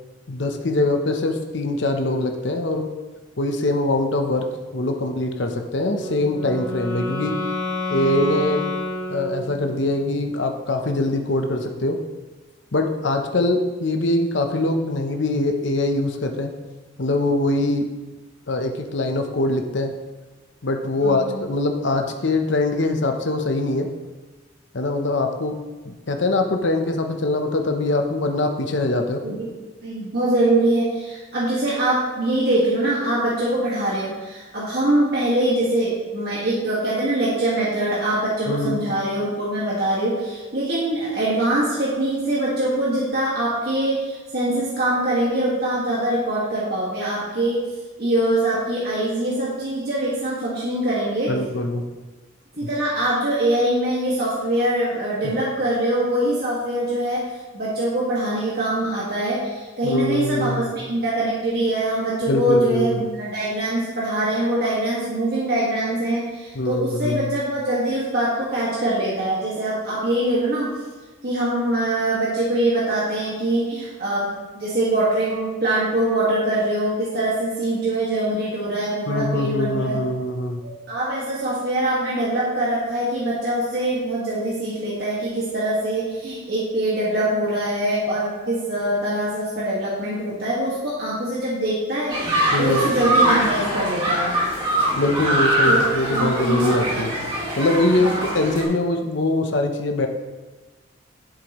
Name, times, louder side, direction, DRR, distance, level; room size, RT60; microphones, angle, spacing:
voice 1, 0.3-2.9 3.4-4.5 4.7-7.4 7.9-8.6 9.1-12.0 12.7-16.5 17.0-17.9 18.5-19.9 20.6-23.9 24.7-25.6 25.8-29.2 38.5-38.9 51.3-51.8 59.8-60.7 62.3-63.1 66.5-67.3 79.1-80.6 92.5-93.0 95.0-97.2 97.6-100.1, left 2 dB, 65° left, 4 dB, 0.8 m, -23 dB
Wind instrument woodwind instrument, 5.9-9.9, left 2 dB, 15° left, 1.6 m, -29 dB
voice 2, 21.0-21.3 29.2-29.5 29.8-47.6 48.0-51.3 52.6-57.3 57.5-70.8 71.2-80.0 80.6-92.2 92.6-94.3 95.6-97.1 98.0-98.3, right 1 dB, 50° right, -7 dB, 1.9 m, -23 dB
sound 1, 92.1-98.6, right 1 dB, 25° right, 2.4 m, -22 dB
10.5 x 7.6 x 3.1 m, 1.3 s
head